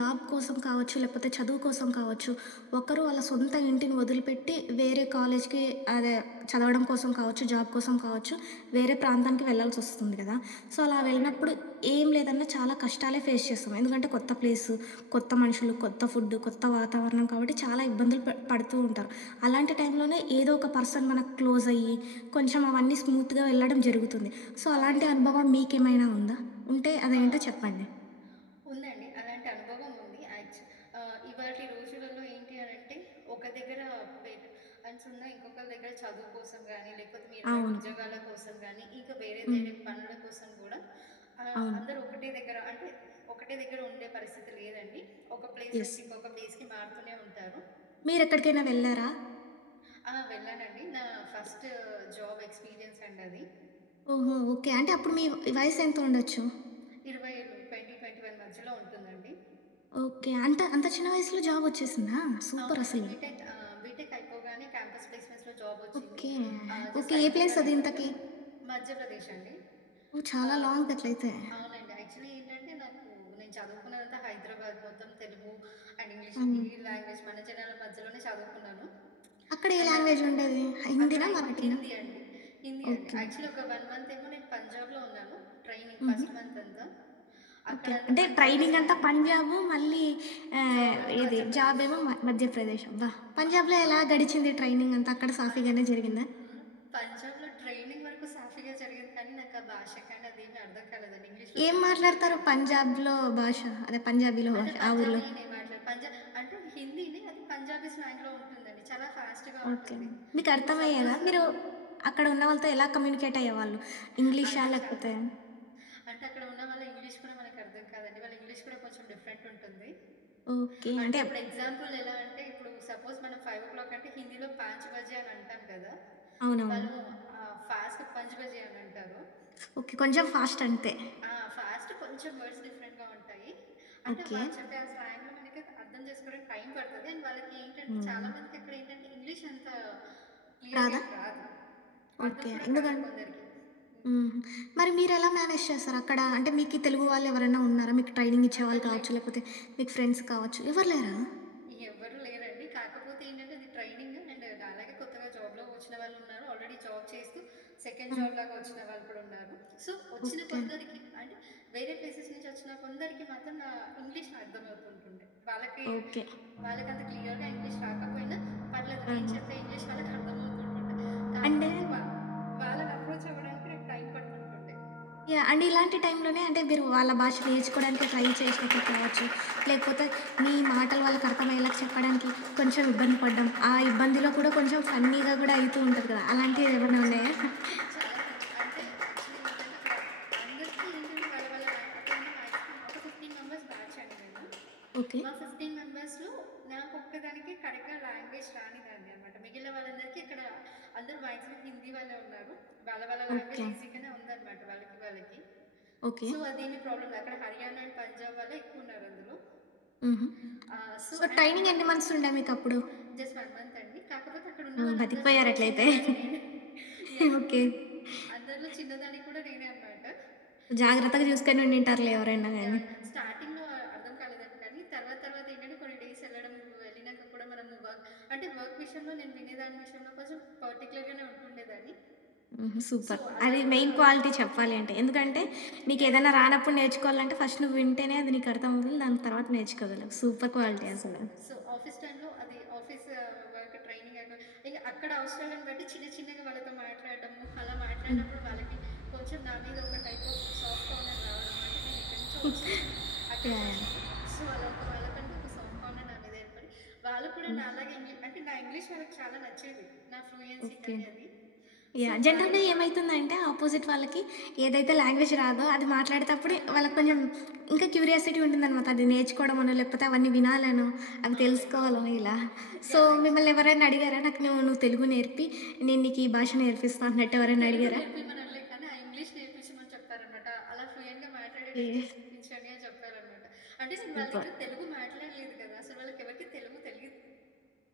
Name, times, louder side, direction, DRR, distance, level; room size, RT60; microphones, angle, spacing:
voice 1, 0.0-11.6 11.8-26.4 26.7-27.3 27.6-27.9 37.4-37.8 39.5-39.7 41.5-41.8 45.7-45.8 48.0-49.2 54.1-56.5 59.9-63.1 66.2-66.7 66.9-68.2 70.1-71.5 76.4-76.7 79.6-81.8 82.9-83.2 86.0-86.3 87.9-96.3 101.5-105.2 109.6-111.5 112.0-115.3 120.5-121.2 126.4-126.9 129.9-131.1 134.1-134.5 137.9-138.3 140.8-141.0 142.2-143.0 144.0-149.2 149.5-151.3 158.1-158.3 160.2-160.7 165.9-166.0 169.1-169.4 171.4-171.9 175.3-187.4 187.6-187.8 194.9-195.2 203.3-203.7 206.0-206.3 210.0-210.3 211.2-212.9 214.8-216.0 217.1-217.7 218.1-218.3 220.7-222.8 232.6-241.3 248.1-248.2 252.4-252.8 253.4-253.8 257.5-257.6 260.9-261.0 261.9-267.4 267.7-278.0 281.7-282.1 284.3-284.4, left 3 dB, 70° left, 9 dB, 0.8 m, -28 dB
voice 2, 11.0-11.4 24.7-25.2 26.8-27.5 28.2-43.0 43.2-47.6 49.8-53.5 57.0-59.4 62.6-68.1 68.6-69.6 70.4-70.8 71.5-78.9 79.4-80.1 81.0-86.9 87.3-89.0 90.6-92.0 93.4-94.0 95.1-95.9 96.3-102.7 104.5-111.4 114.1-115.0 115.8-120.0 120.7-126.0 126.3-129.3 131.2-141.5 142.2-143.3 143.9-144.2 148.5-149.0 151.7-166.3 166.6-172.1 172.5-174.8 186.4-194.6 194.9-205.4 206.2-209.4 210.3-211.9 212.9-216.4 216.8-217.4 218.3-220.3 220.6-221.3 222.2-232.0 232.7-234.0 235.2-236.3 238.8-239.4 240.2-240.3 240.5-240.9 241.4-261.4 261.6-262.6 266.5-266.8 269.3-269.6 271.3-271.8 272.5-273.2 277.2-287.1, right 1 dB, 45° right, 1 dB, 2.5 m, -43 dB
sound 1, 166.6-176.3, left 1 dB, 10° left, 0.8 m, -40 dB
Applause, 177.2-195.0, right 1 dB, 25° right, 3.2 m, -35 dB
sound 2, 247.4-256.0, right 3 dB, 65° right, 7.2 m, -39 dB
29.5 x 15.5 x 9.5 m, 2.3 s
head